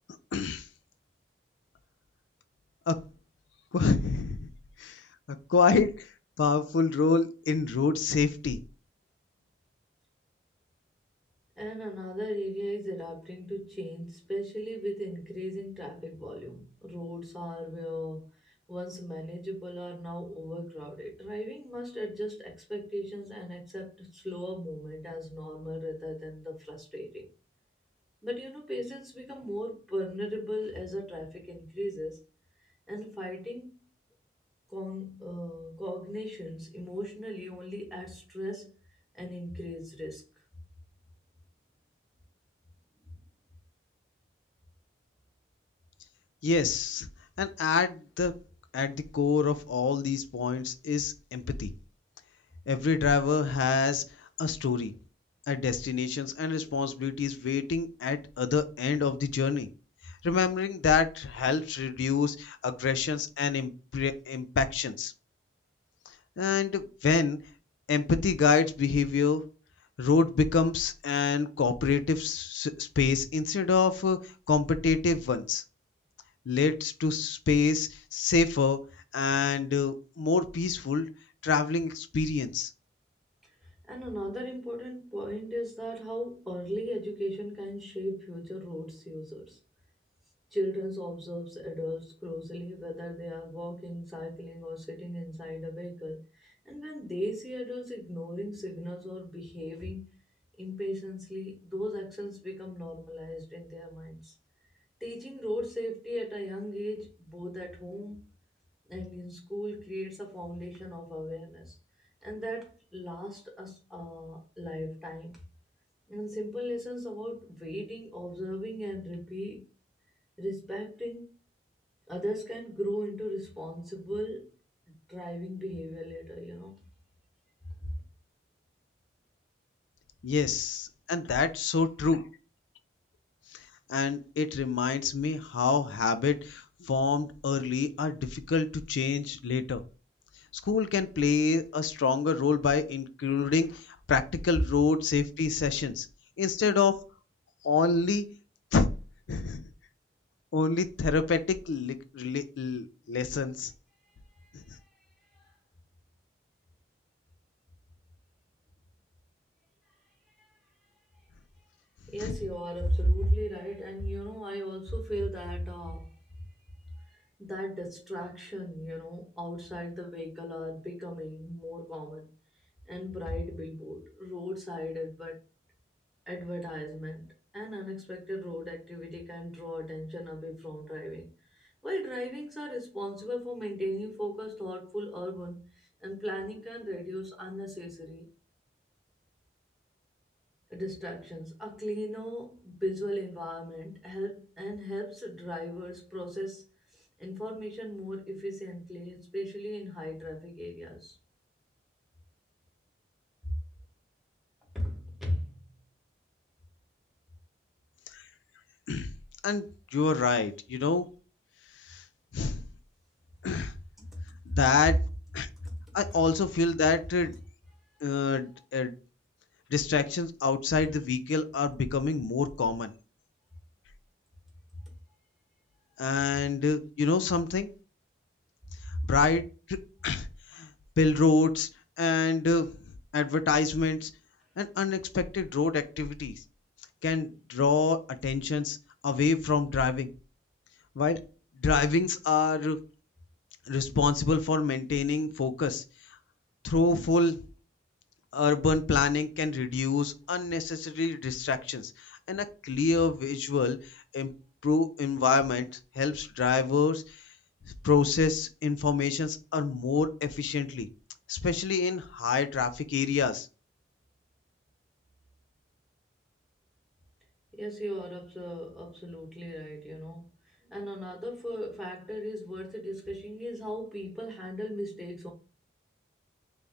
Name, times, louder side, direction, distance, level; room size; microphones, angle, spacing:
voice 1, 0.3-0.6 2.9-3.0 3.7-4.5 4.8-5.0 5.5-6.1 6.4-8.6 46.4-47.1 47.4-48.3 48.7-51.7 52.7-54.0 54.4-54.9 55.5-59.7 60.2-65.1 66.4-67.4 67.9-69.4 70.0-74.2 74.5-75.6 76.5-78.8 79.1-81.1 81.4-82.7 130.2-132.2 133.9-139.8 140.6-143.8 144.1-146.1 146.4-147.0 147.6-148.2 148.7-148.9 149.3-149.6 150.5-153.7 162.2-162.3 208.9-209.1 209.4-209.6 209.9-211.1 211.9-212.0 212.3-212.6 213.4-213.7 214.5-215.0 215.3-215.5 215.9-217.3 218.0-218.9 219.7-222.9 226.0-227.7 229.0-229.8 230.0-230.3 230.5-230.7 231.0-231.7 232.0-232.7 233.1-234.1 234.6-236.3 237.0-238.8 239.0-240.1 241.0-241.2 241.6-242.8 243.7-245.8 246.6-247.4 248.3-253.8 254.1-254.3 254.6-257.0 257.8-260.9 261.3-263.5, left 5 dB, 90° left, 0.4 m, -27 dB
voice 2, 11.6-27.3 28.2-32.2 32.9-33.8 34.7-38.7 39.1-40.2 83.9-89.6 90.5-100.1 100.6-104.3 105.0-108.3 108.9-111.8 112.2-115.4 116.1-119.6 120.4-121.3 122.1-124.5 124.9-126.8 154.4-154.5 155.4-155.5 162.1-166.1 167.1-172.3 172.9-175.4 176.3-185.7 186.0-188.3 190.7-196.7 196.9-201.1 203.4-203.5 204.7-205.5 214.1-214.2 214.5-214.6 215.6-215.7 228.9-229.1 267.5-270.3 270.6-275.3, equal, ahead, 1.0 m, -37 dB
3.4 x 2.6 x 3.3 m
head